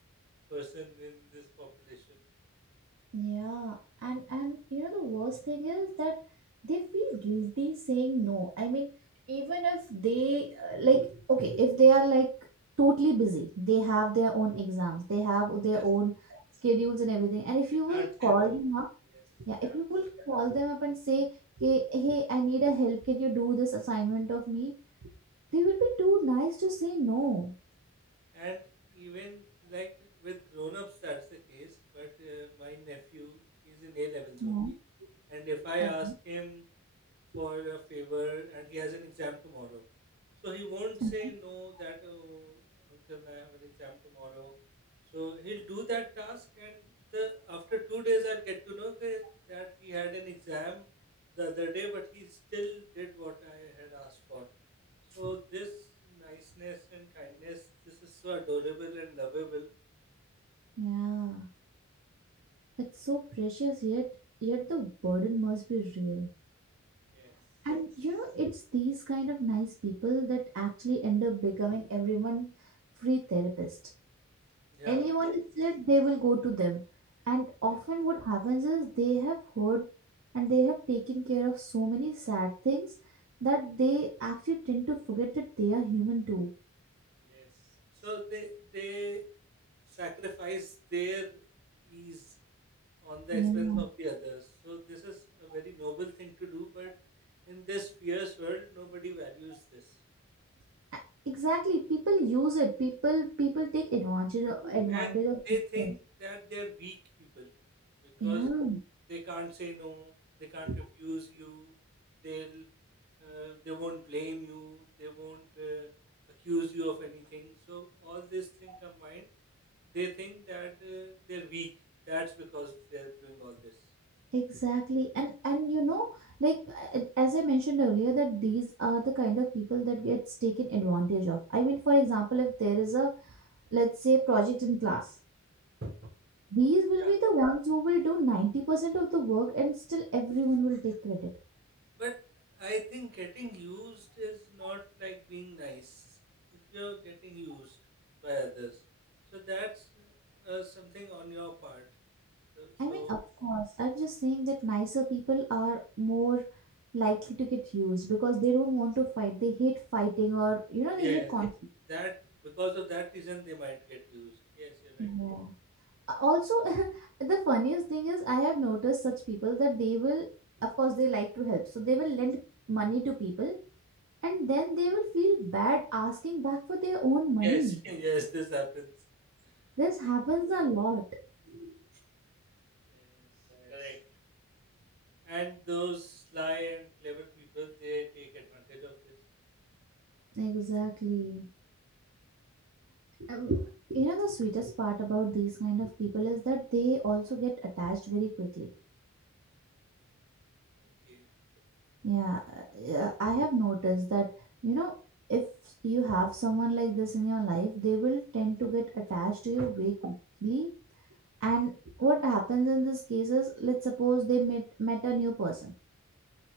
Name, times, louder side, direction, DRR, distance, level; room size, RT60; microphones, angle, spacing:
voice 1, 0.5-2.0 15.7-15.8 17.9-18.6 19.6-19.8 28.3-28.7 28.9-29.9 30.2-31.2 31.5-33.4 33.6-34.7 35.3-36.6 37.4-39.8 40.4-42.6 42.9-44.5 45.1-46.8 47.1-50.8 51.4-54.5 55.2-55.8 56.1-57.6 57.9-59.7 67.1-67.3 74.7-75.4 87.3-87.5 88.0-89.2 90.0-91.4 91.9-92.2 93.0-96.9 97.5-99.8 104.9-105.1 105.5-107.0 107.3-107.5 108.2-108.5 109.1-110.1 110.4-110.7 111.0-111.7 112.2-112.7 113.2-115.9 116.4-119.3 119.9-121.7 122.1-123.7 135.8-135.9 137.0-137.1 142.0-142.2 142.6-146.0 146.7-147.8 148.2-148.8 149.3-150.1 150.4-151.8 152.6-153.2 161.0-161.3 161.9-162.2 162.4-164.3 164.6-165.1 177.4-178.9 182.9-183.1 183.7-184.0 185.3-188.9 201.1-201.2 209.6-209.7, right 2 dB, 45° right, 0 dB, 0.9 m, -39 dB
voice 2, 3.1-6.2 6.6-8.9 9.3-12.3 12.8-16.1 16.6-18.9 19.5-21.3 21.6-24.7 25.5-27.5 34.4-34.7 35.8-36.1 41.0-41.1 60.8-61.5 62.8-64.1 64.4-66.3 67.6-72.5 73.0-73.7 74.9-76.8 77.3-79.9 80.3-82.9 83.4-86.5 93.3-93.8 100.9-105.4 105.8-105.9 108.2-108.8 110.7-110.8 124.3-126.1 126.4-133.1 133.7-135.1 136.5-141.3 152.8-156.5 156.9-161.5 165.0-165.5 166.1-170.3 170.6-172.4 172.7-173.6 174.2-177.8 179.8-181.0 181.5-181.7 183.5-183.7 190.4-191.5 193.2-193.6 193.9-198.7 202.0-204.3 204.6-205.0 205.3-205.5 205.8-210.1 210.4-210.7 211.4-215.7, right 3 dB, 65° right, 0 dB, 0.5 m, -29 dB
4.3 x 2.0 x 2.8 m, 0.34 s
head